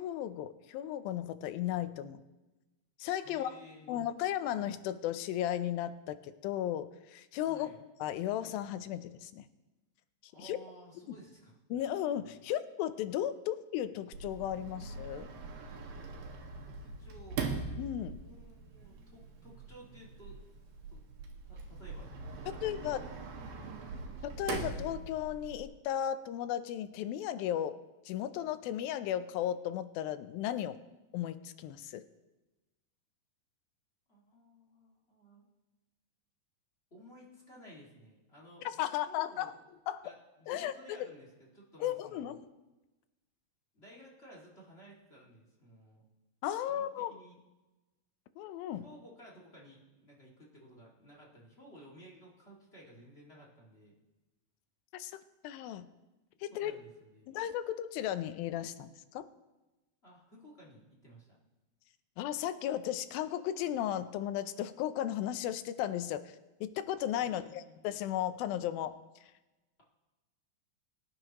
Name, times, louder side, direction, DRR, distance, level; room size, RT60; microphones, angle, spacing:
voice 1, 0.0-2.2 3.0-3.6 3.9-7.7 8.0-9.5 10.4-10.6 11.7-15.3 17.8-18.2 22.5-23.0 24.2-27.8 28.1-30.8 31.1-32.0 38.8-39.5 39.9-40.0 40.5-40.7 41.8-42.4 46.4-47.1 48.4-48.9 54.9-55.9 56.4-56.7 57.3-59.3 62.2-66.4 66.6-69.0, left 11 dB, 85° left, 12 dB, 2.4 m, -35 dB
voice 2, 3.2-3.9 7.5-7.8 10.3-11.6 16.7-17.4 18.2-20.4 20.9-21.0 21.5-22.6 22.9-23.0 34.1-35.4 36.9-39.5 40.0-42.3 43.7-46.0 46.7-47.4 48.7-54.0 56.5-57.3 60.0-61.4 67.2-67.9, equal, 25° left, -3 dB, 1.7 m, -55 dB
Sliding door, 14.1-25.7, right 4 dB, 85° right, 3.3 m, -42 dB
22.0 x 10.5 x 3.0 m, 1.1 s
omnidirectional pair, 4.1 m